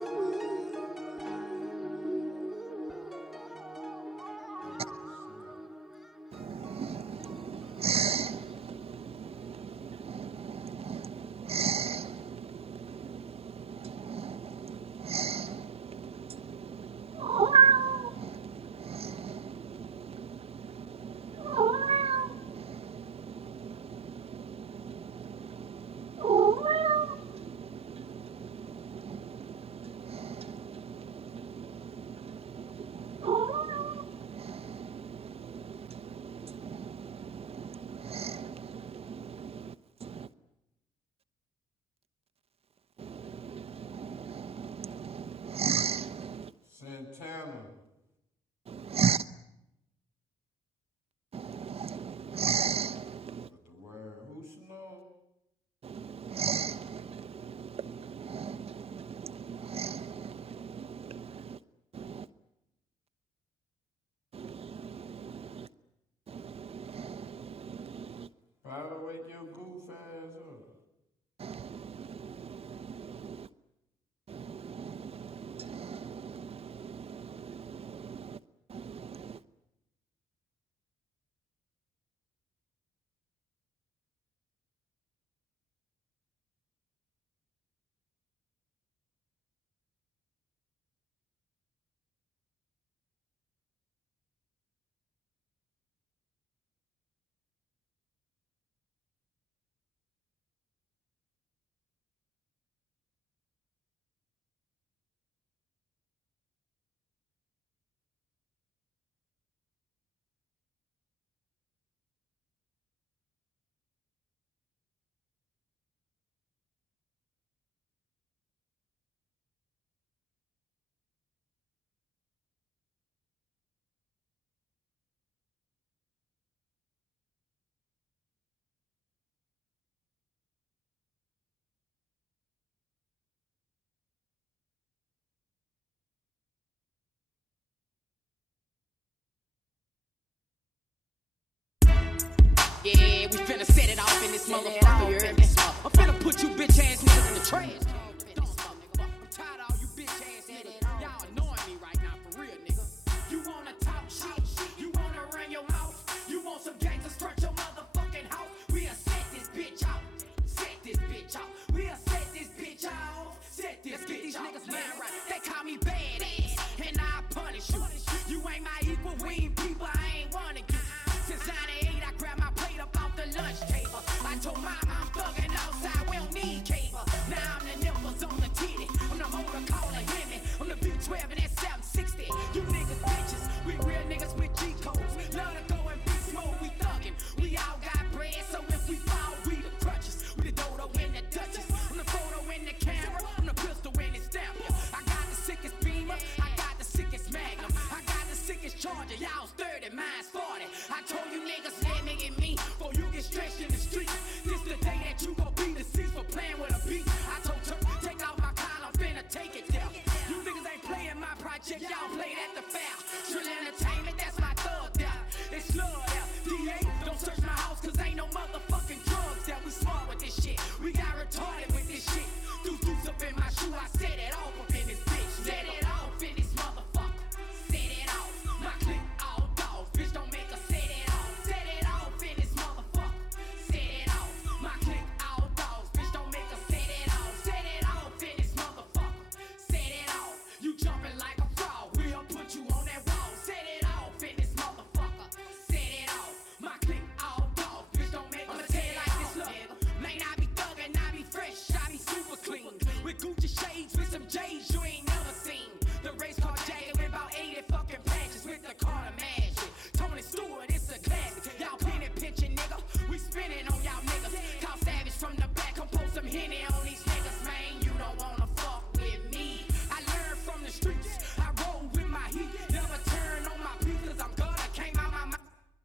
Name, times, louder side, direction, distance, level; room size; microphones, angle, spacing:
voice 1, 0.0-7.9 8.7-10.0 141.8-275.4, right 1 dB, ahead, 1.9 m, -31 dB
voice 2, 4.6-5.6 46.6-47.7 53.4-55.0 68.6-70.7 147.0-147.7, left 2 dB, 80° left, 7.2 m, -44 dB
voice 3, 6.3-40.3 43.0-46.5 48.7-49.2 51.3-53.5 55.8-61.6 61.9-62.3 64.3-65.7 66.3-68.3 71.4-73.5 74.3-78.4 78.7-79.4, right 7 dB, 50° right, 1.0 m, -34 dB
sound 1, 173.4-180.8, right 10 dB, 75° right, 1.1 m, -41 dB
sound 2, 182.3-186.5, right 3 dB, 20° right, 1.1 m, -39 dB
24.0 x 21.0 x 9.8 m
hypercardioid pair, 50°, 13 cm